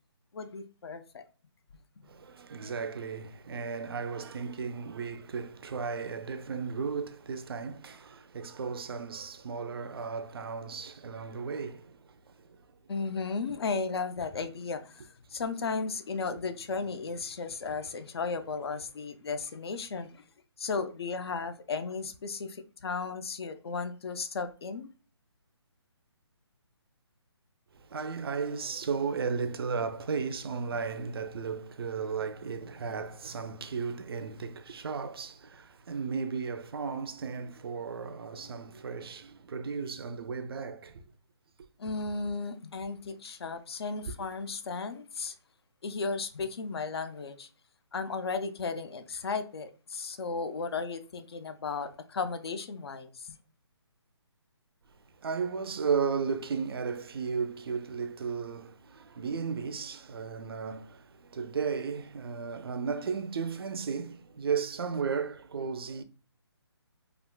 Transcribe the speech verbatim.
would be perfect. Exactly. And I was thinking we could try a different route this time, explore some smaller uh, towns along the way. Mm-hmm. I love that idea. Sometimes, you know, the journey is just as enjoyable as the destination. So, do you have any specific towns you want to stop in? I, I saw a little uh, place online that looked uh, like it had some cute antique shops and maybe a farm stand for uh, some fresh produce on the way back. Mm, antique shops and farm stands. You're speaking my language. I'm already getting excited. So, what are you thinking about accommodation wise? I was uh, looking at a few cute little B and Bs and uh, today uh, uh, nothing too fancy, just somewhere cozy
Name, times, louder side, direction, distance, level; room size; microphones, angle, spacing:
voice 1, 0.3-1.2 12.9-20.2 20.6-24.9 41.8-45.3 45.8-47.5 47.9-53.4, left 4 dB, 65° left, 0.4 m, -35 dB
voice 2, 2.1-12.6 27.7-41.0 55.2-66.0, right 5 dB, 60° right, 0.4 m, -35 dB
3.3 x 2.4 x 2.2 m
hypercardioid pair, 165°, 14 cm